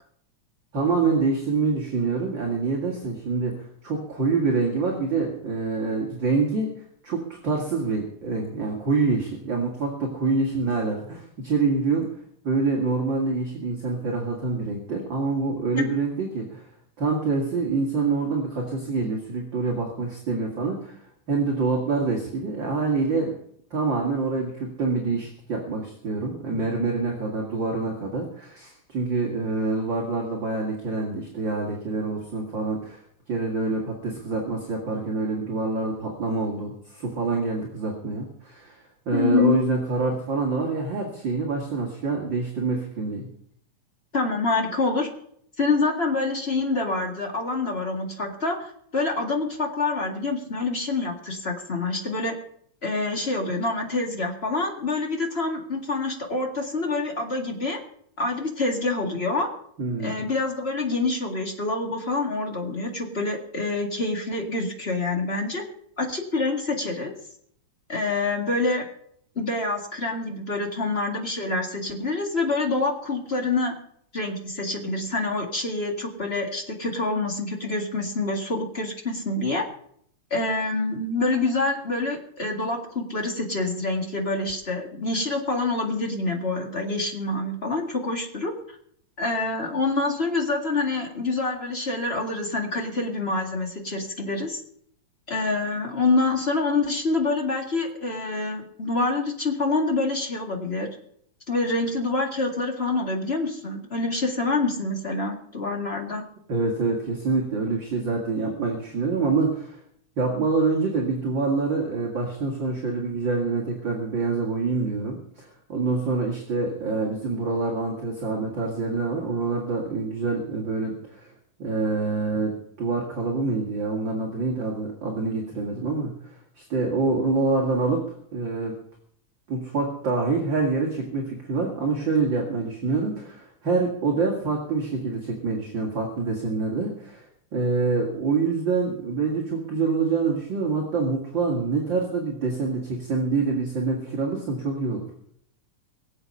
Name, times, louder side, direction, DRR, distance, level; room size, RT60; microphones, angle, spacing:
voice 1, 0.7-6.7 7.0-12.1 12.4-16.7 17.0-21.0 21.3-23.3 23.7-33.0 33.3-38.8 39.1-43.3 59.8-60.2 106.5-109.8 110.2-121.3 121.6-128.7 129.5-137.3 137.5-145.0, right 4 dB, 40° right, -1 dB, 2.8 m, -26 dB
voice 2, 39.1-39.6 44.1-45.1 45.6-52.3 52.8-57.8 58.2-59.5 60.0-65.6 66.0-67.1 67.9-68.8 69.3-73.7 74.1-79.6 80.3-88.8 89.2-94.6 95.3-100.9 101.5-106.2, left 3 dB, 25° left, 2 dB, 1.7 m, -26 dB
23.0 x 8.1 x 5.5 m, 0.67 s
omnidirectional pair, 3.5 m